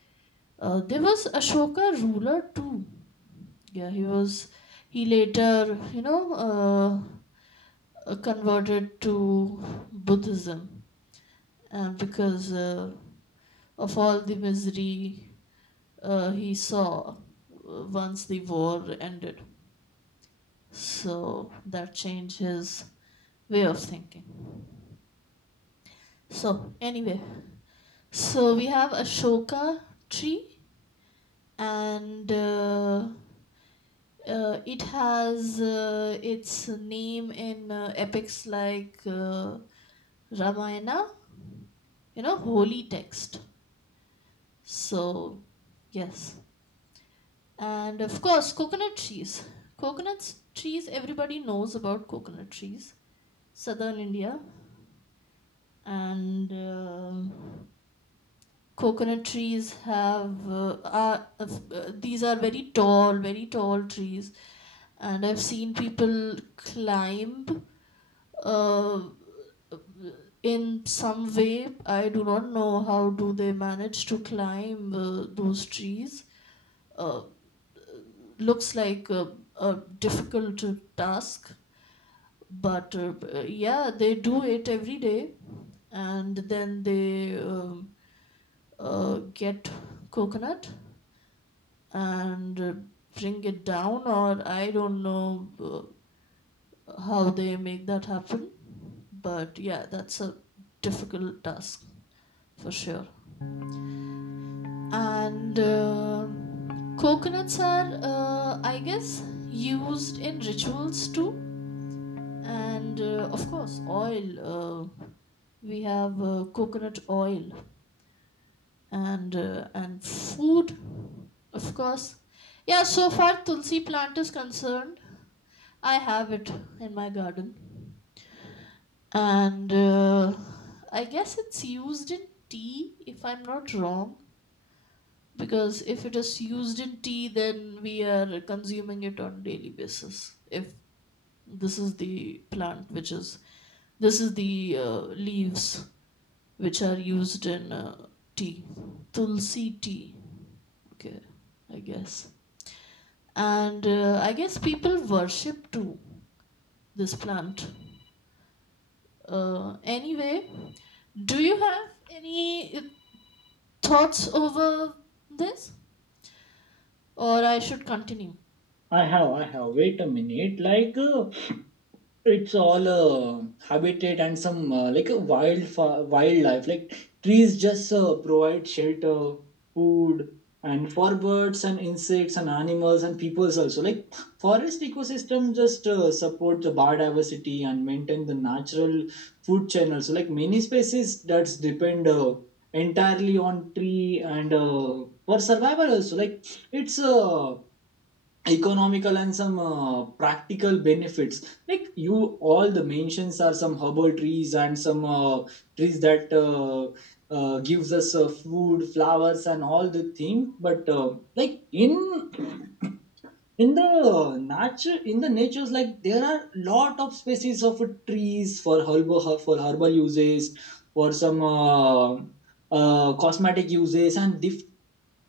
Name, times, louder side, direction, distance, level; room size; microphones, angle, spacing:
voice 1, 0.6-2.9 3.3-7.2 8.1-10.8 11.7-13.1 13.8-15.3 16.0-17.2 17.5-19.5 20.7-22.9 23.5-24.8 26.3-27.5 28.1-29.8 30.1-30.4 31.6-33.2 34.2-39.6 40.3-41.1 41.4-41.6 42.2-43.4 44.7-45.4 45.9-46.4 47.6-52.9 53.6-54.6 55.9-57.6 58.8-67.6 68.3-76.2 77.0-77.2 77.9-81.5 82.5-87.9 88.8-90.8 91.9-92.8 93.1-95.8 96.9-100.3 100.8-101.8 102.6-103.3 104.9-111.3 112.4-115.1 115.6-117.6 118.9-121.3 121.5-125.2 125.6-128.7 129.1-132.9 133.2-134.2 135.3-140.6 141.5-143.6 144.0-145.9 146.6-147.9 148.4-150.5 151.0-151.2 151.7-152.3 152.7-153.0 153.4-156.1 157.0-158.0 159.3-160.9 161.1-162.8 163.8-165.0 165.3-165.7 167.2-168.4, left 2 dB, 25° left, 1.0 m, -28 dB
sound 1, 103.4-114.1, left 5 dB, 85° left, 0.7 m, -36 dB
voice 2, 168.9-171.5 172.2-179.4 179.8-180.3 180.6-192.4 192.7-197.6 198.4-212.9 213.6-222.3 222.7-224.6, right 2 dB, 30° right, 1.2 m, -23 dB
13.0 x 5.2 x 4.7 m
head